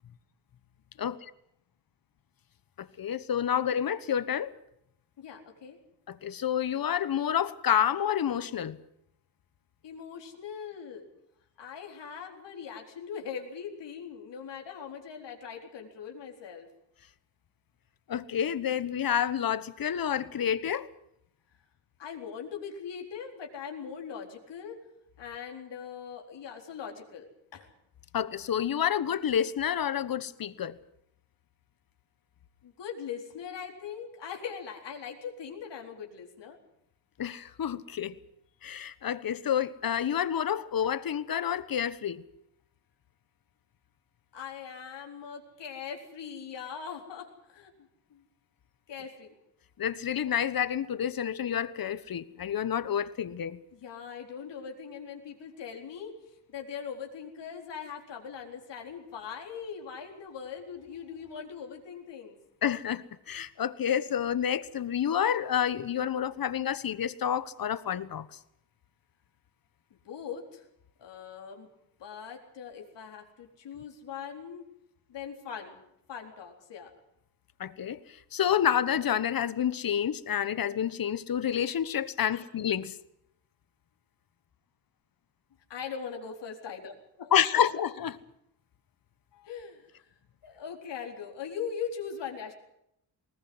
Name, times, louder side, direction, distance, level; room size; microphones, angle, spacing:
voice 1, 2.8-4.5 6.1-8.8 18.1-20.9 28.1-30.7 37.2-38.1 38.6-42.2 49.8-53.6 62.6-68.3 77.6-78.0 78.3-82.9 87.3-88.2, left 9 dB, 55° left, 1.3 m, -29 dB
voice 2, 5.2-5.8 9.8-11.1 11.6-16.7 22.0-24.8 25.2-27.7 32.6-36.6 44.3-47.7 48.1-48.2 48.9-49.3 53.7-56.2 56.5-62.4 70.0-70.6 71.0-71.7 72.0-74.6 75.1-75.8 76.1-76.9 82.3-82.4 85.7-87.3 89.3-90.1 90.4-92.5, left 7 dB, 75° left, 4.2 m, -41 dB
21.0 x 19.0 x 7.9 m
cardioid pair, 75°, 43 cm